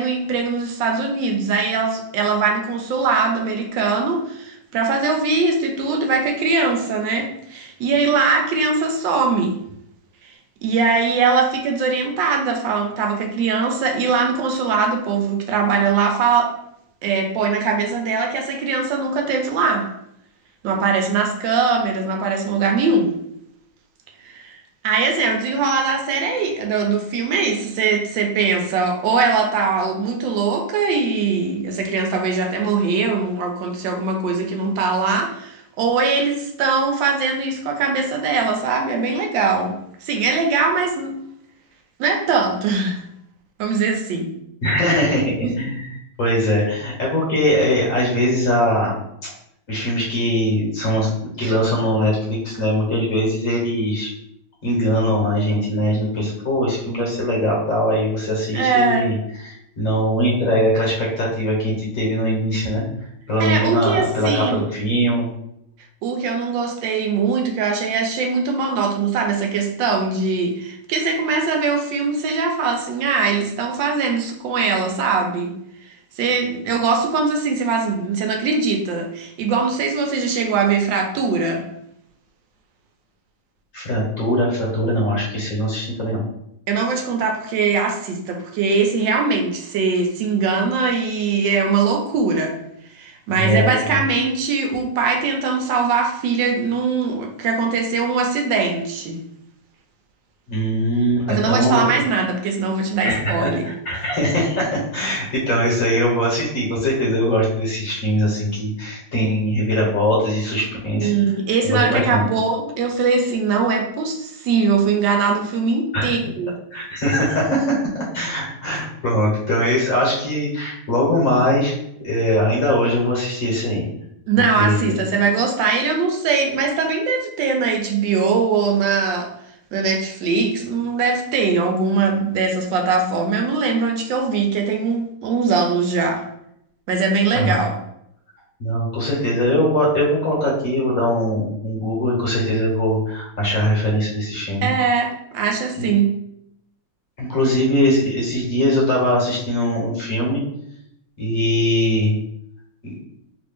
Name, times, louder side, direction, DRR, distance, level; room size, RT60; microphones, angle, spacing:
voice 1, 0.0-9.6 10.6-16.5 17.0-19.9 20.6-23.1 24.2-24.6 24.8-41.2 42.0-43.0 43.6-44.3 45.4-45.5 51.4-51.5 58.5-59.2 63.4-64.9 66.0-75.5 76.2-81.6 86.7-92.6 93.0-99.2 101.3-103.6 103.9-104.0 104.7-104.9 111.0-116.5 124.3-129.3 129.7-136.2 136.9-137.8 144.6-146.1, right 4 dB, 85° right, 3 dB, 1.3 m, -21 dB
voice 2, 44.6-45.9 46.2-48.9 49.7-51.1 51.4-54.1 54.6-59.1 59.4-62.8 63.3-65.3 83.7-86.2 93.3-94.0 100.5-101.9 103.0-111.1 111.6-112.2 115.9-116.1 116.7-121.7 122.0-123.8 124.6-125.0 137.3-137.5 138.6-144.7 145.8-145.9 147.2-150.4 151.2-152.1 152.8-152.9, equal, 50° left, -3 dB, 1.3 m, -21 dB
3.2 x 2.5 x 3.4 m, 0.75 s
omnidirectional pair, 2.0 m